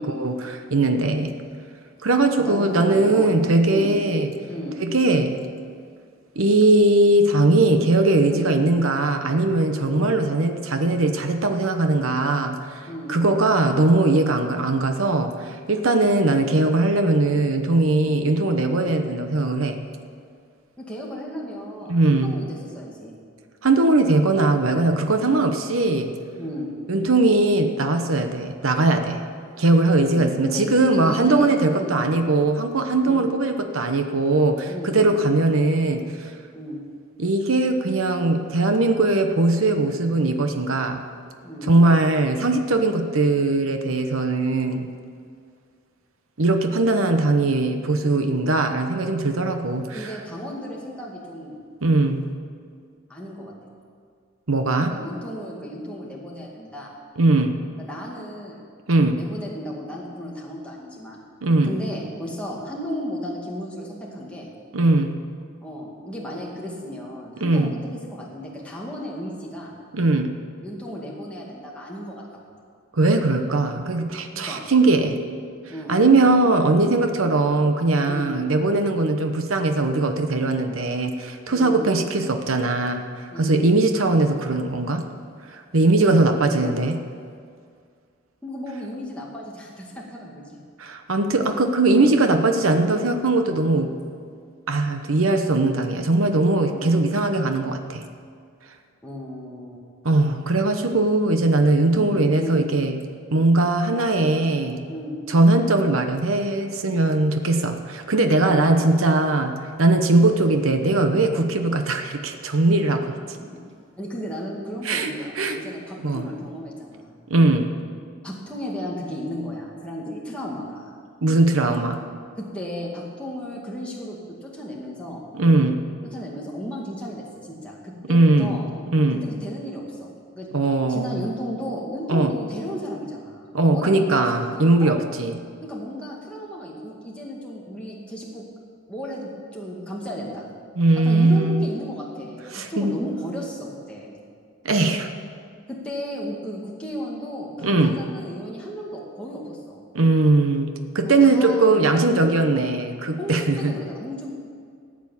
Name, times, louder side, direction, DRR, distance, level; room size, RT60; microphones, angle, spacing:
voice 1, 0.0-1.3 2.0-4.3 4.8-5.3 6.4-19.8 21.9-22.3 23.6-26.1 26.9-29.2 29.6-36.3 37.2-41.0 41.7-44.9 46.4-50.2 51.8-52.2 54.5-55.0 57.2-57.5 58.9-59.2 61.4-61.7 64.7-65.2 67.4-67.7 69.9-70.3 73.0-75.2 75.9-83.0 83.4-85.1 85.5-87.0 90.8-93.9 94.7-98.0 100.0-103.0 103.3-104.8 105.3-109.5 109.8-113.4 114.8-115.1 115.4-115.6 116.0-116.3 117.3-117.7 121.2-122.0 125.3-125.8 128.1-128.6 128.9-129.2 130.5-131.3 132.1-132.3 133.5-135.3 140.8-141.7 142.5-142.9 144.6-145.1 147.6-148.0 149.9-153.7, right 2 dB, 80° right, 6 dB, 1.0 m, -20 dB
voice 2, 2.4-4.0 4.5-4.8 8.3-8.5 9.7-10.0 12.8-13.2 17.9-18.2 20.8-23.2 25.2-25.4 26.4-26.7 30.2-32.0 33.0-33.3 34.7-35.0 36.5-36.8 41.4-41.8 48.3-48.5 49.9-51.6 53.1-53.5 54.9-56.9 57.8-58.6 59.2-61.2 61.6-64.5 65.6-67.8 68.1-69.7 70.6-72.2 74.3-74.6 75.7-76.0 78.0-78.3 78.9-79.2 81.5-81.8 83.3-83.6 86.3-86.7 88.4-90.4 91.9-92.1 93.5-93.7 96.6-97.0 99.0-99.8 102.0-102.6 104.9-105.2 108.4-108.7 113.2-113.6 114.0-117.3 118.2-120.8 122.4-125.3 126.1-128.7 129.2-130.5 130.9-133.4 133.7-135.0 135.6-138.4 138.9-140.4 141.1-144.1 145.7-149.8 151.0-152.5 153.2-154.4, equal, 5° left, -4 dB, 2.0 m, -34 dB
14.5 x 8.8 x 7.3 m, 2.2 s
head